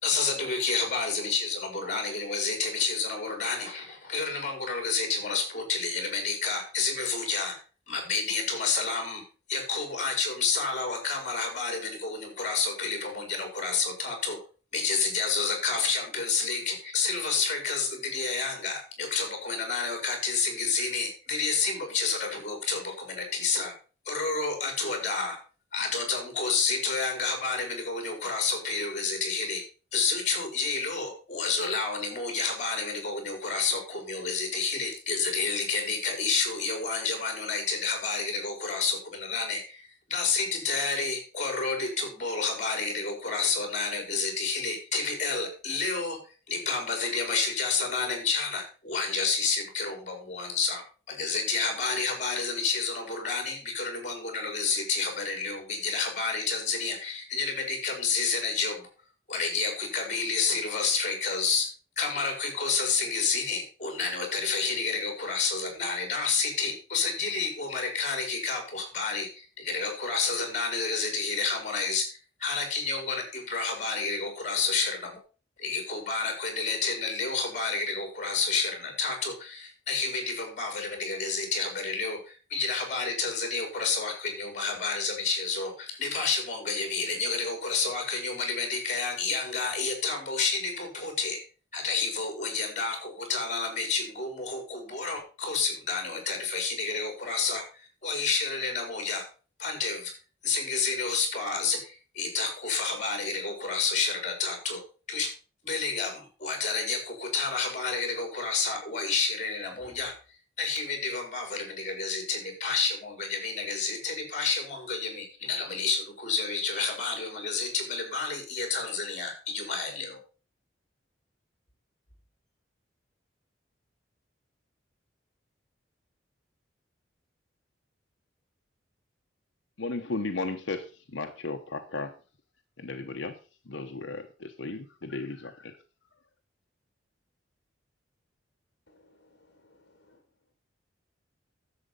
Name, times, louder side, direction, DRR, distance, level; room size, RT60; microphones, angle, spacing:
voice 1, 0.0-7.5 7.9-9.2 9.5-14.4 14.7-23.7 24.1-25.4 25.7-29.6 29.9-46.2 46.5-50.8 51.1-58.9 59.3-61.7 62.0-72.1 72.4-75.2 75.6-91.4 91.7-99.2 99.6-100.1 100.4-104.8 105.1-105.3 105.6-110.1 110.6-120.2, left 4 dB, 40° left, 3 dB, 4.4 m, -30 dB
voice 2, 129.8-132.1 132.8-133.4 133.6-135.8, left 3 dB, 85° left, 5 dB, 1.0 m, -35 dB
voice 3, 138.9-140.2, left 2 dB, 60° left, 4 dB, 2.0 m, -62 dB
10.5 x 7.5 x 5.3 m, 0.36 s
head